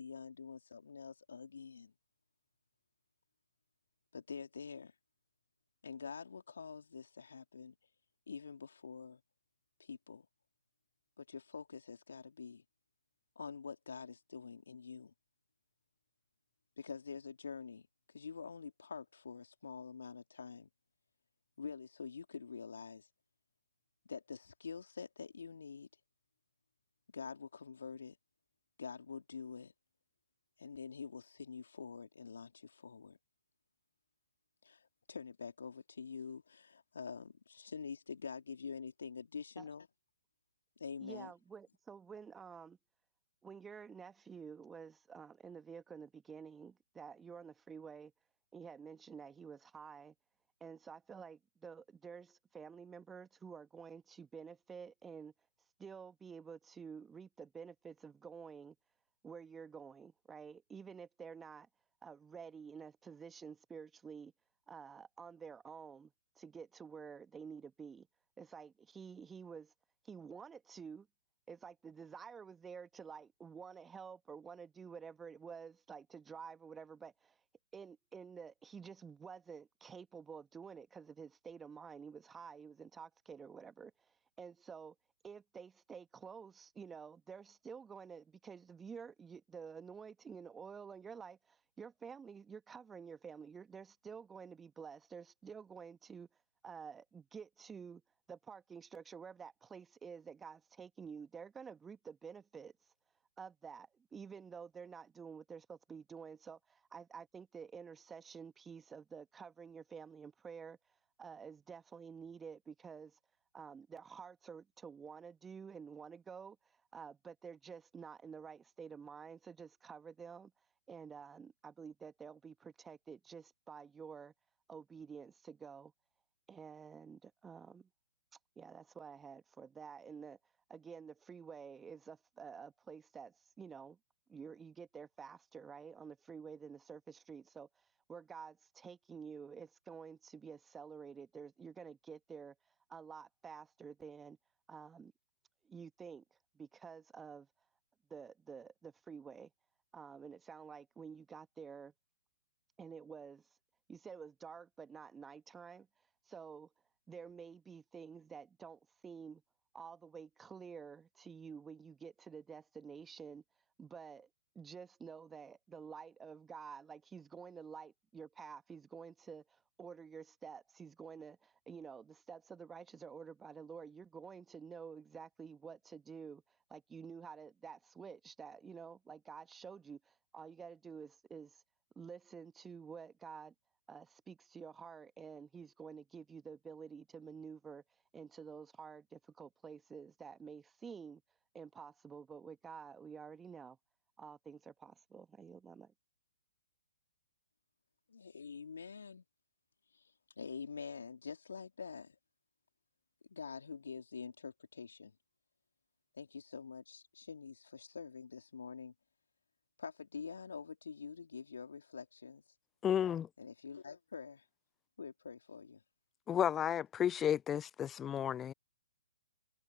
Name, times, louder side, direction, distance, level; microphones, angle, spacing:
voice 1, 0.0-1.9 4.1-4.9 5.8-7.8 8.3-9.2 9.8-10.3 11.2-12.6 13.3-15.1 16.8-17.9 18.1-20.7 21.6-23.1 24.0-25.9 27.1-28.2 28.8-29.7 30.6-33.2 34.6-39.9 40.8-41.3 198.1-199.2 199.9-202.2 203.3-205.1 206.1-208.9 209.8-212.4 213.4-214.4 215.0-215.8, left 6 dB, 65° left, 3.2 m, -46 dB
voice 2, 41.0-42.8 43.4-48.1 48.5-50.1 50.6-55.3 55.8-58.8 59.2-61.7 62.0-64.3 64.7-68.1 68.4-69.7 70.0-71.1 71.5-77.4 77.7-84.9 85.2-96.3 96.6-98.0 98.3-102.7 103.4-110.8 111.2-113.2 113.5-120.5 120.9-124.3 124.7-125.9 126.5-127.9 128.6-130.4 130.7-134.0 134.3-137.7 138.1-142.6 142.9-144.4 144.7-145.1 145.6-146.2 146.5-147.5 148.1-149.5 149.9-151.9 152.8-153.4 153.9-155.9 156.3-156.7 157.1-159.4 159.7-163.4 163.8-164.3 164.6-181.6 182.0-183.5 183.9-187.8 188.1-191.2 191.5-193.8 194.2-195.9, right 6 dB, 10° right, 2.0 m, -50 dB
voice 3, 212.8-213.3 216.3-218.5, left 9 dB, 15° left, 0.4 m, -32 dB
figure-of-eight pair, 125°, 0 cm